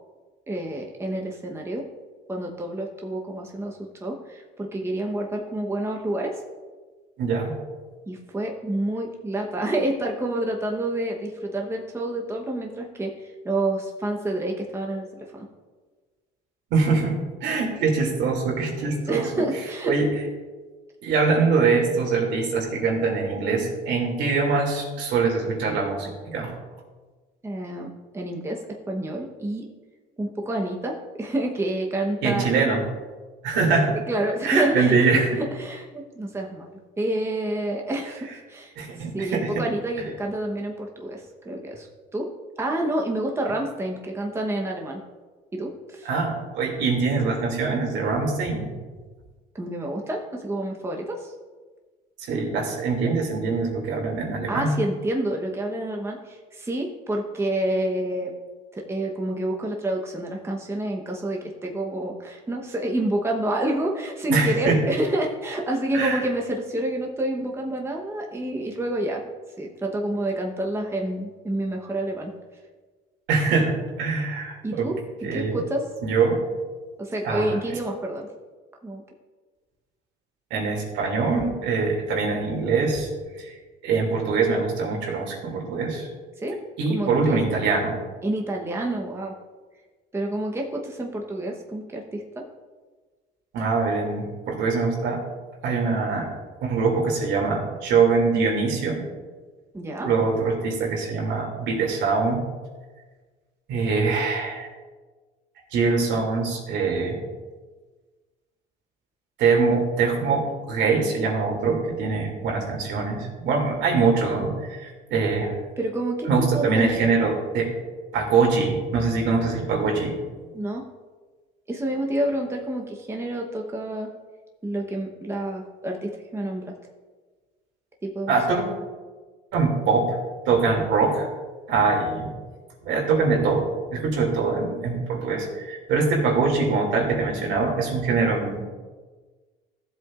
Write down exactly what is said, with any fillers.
eh, en el escenario, cuando Toblo estuvo como haciendo su show, porque querían guardar como buenos lugares. Ya. Y fue muy lata estar como tratando de disfrutar del show de Toblo mientras que los fans de Drake estaban en el teléfono. Qué chistoso, qué chistoso. Oye, y hablando de estos artistas que cantan en inglés, ¿en qué idiomas sueles escuchar la música? Eh, en inglés, español y un poco Anita, que Y en canta, chileno. claro, Envidia. no seas malo. Eh, sí, un poco Anita que canta también en portugués, creo que eso. ¿Tú? Ah, no, y me gusta Rammstein, que cantan en alemán. ¿Y tú? Ah, oye, ¿y tienes las canciones de Rammstein? Como que me gustan, así como mis favoritos. Sí, las entiendes, entiendes lo que hablan en Ah, sí, alemán. entiendo lo que hablan en alemán. Sí, porque eh, como que busco la traducción de las canciones en caso de que esté como, no sé, invocando algo sin querer. Así que como que me cercioro que no estoy invocando a nada y, y luego ya, sí, trato como de cantarlas en, en mi mejor alemán. ¿Y tú? Ok, ¿Y qué escuchas? yo, O sea, ¿en ah, qué es- idiomas, perdón? Como que... en español, eh, también en inglés, en portugués me gusta mucho la música en portugués, ¿Sí? y por Como último en que italiano. en italiano, wow. Pero como que escuchas en portugués, como que artista. A ver, en portugués me gusta, hay una, un grupo que se llama Joven Dionisio, ¿Ya? luego otro artista que se llama Beat Sound, eh, Gilsons, eh, Termo, Termo Rey se llama otro que tiene buenas canciones. Bueno, hay muchos, ¿no? Eh, Pero como qué Me gusta tipo también el de... género de Pagoji. No sé si conoces el Pagoji. ¿No? Eso mismo te iba a preguntar como qué género toca lo que las artistas que me nombraste. ¿Qué tipo de Ah, música? tocan pop, tocan rock, hay, eh, tocan de todo. Escucho de todo en, en portugués. Pero este Pagoji como tal que te mencionaba es un género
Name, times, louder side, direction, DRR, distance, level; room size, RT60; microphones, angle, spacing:
voice 1, 0.5-1.8 2.3-6.4 8.1-15.5 19.1-19.9 27.4-28.6 28.9-29.6 30.2-32.5 33.9-35.0 35.5-38.7 39.1-41.9 42.1-42.3 42.6-45.0 45.5-46.1 49.5-51.3 54.5-58.3 58.7-69.3 69.6-72.3 74.6-75.0 75.3-75.9 77.0-78.3 78.8-79.0 86.4-86.6 86.9-87.5 88.2-89.3 90.1-92.4 99.7-100.1 115.8-116.3 116.5-117.0 120.5-120.8 121.7-124.1 124.6-126.7 128.0-128.4, right 1 dB, 15° right, 0 dB, 1.0 m, -28 dB
voice 2, 7.2-7.6 16.7-19.4 19.8-20.1 21.0-26.5 32.2-32.8 33.4-33.9 34.4-35.4 38.8-39.7 46.0-48.7 52.2-54.8 64.3-64.8 65.9-66.2 73.3-74.9 75.2-75.6 76.0-76.4 77.2-77.6 80.5-83.1 83.4-83.6 83.8-86.1 86.8-88.0 93.5-95.2 95.6-96.3 96.6-99.0 100.0-102.4 103.7-104.7 105.7-107.2 109.4-115.6 116.3-117.7 118.1-120.1 128.3-128.6 129.5-130.2 130.5-131.3 131.7-132.3 132.8-138.6, right 4 dB, 70° right, 0 dB, 2.7 m, -23 dB
14.5 x 7.7 x 2.5 m, 1.4 s
cardioid pair, 100°, 19 cm